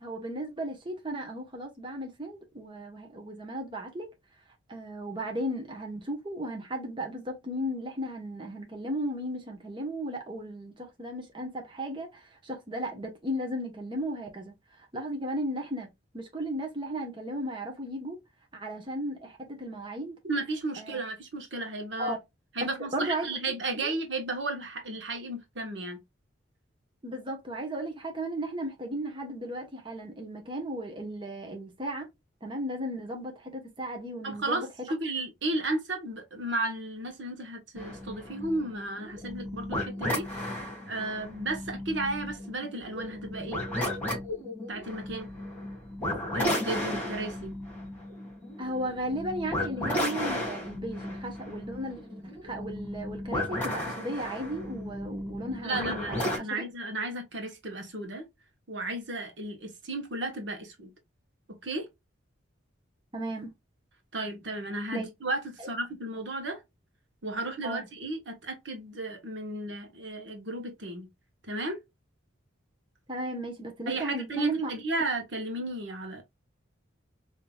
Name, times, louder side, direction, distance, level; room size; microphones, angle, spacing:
voice 1, 0.0-4.1 4.7-15.9 16.1-18.2 18.5-20.2 20.8-21.0 22.0-22.2 22.6-23.3 23.8-23.9 27.0-32.1 32.4-34.7 48.6-52.1 52.4-56.7 63.1-63.5 64.9-65.1 65.6-65.7 67.6-67.8 73.1-74.7, right 1 dB, 25° right, 1.0 m, -35 dB
voice 2, 20.2-22.2 22.5-26.0 34.2-34.7 35.0-40.5 40.9-43.6 44.7-45.3 46.3-47.5 55.6-58.3 58.7-60.9 61.6-61.9 64.1-66.6 67.2-71.1 71.5-71.8 73.9-76.2, right 2 dB, 65° right, 1.1 m, -34 dB
sound 1, 37.7-56.4, left 1 dB, 10° left, 2.8 m, -34 dB
5.2 x 2.8 x 2.3 m
head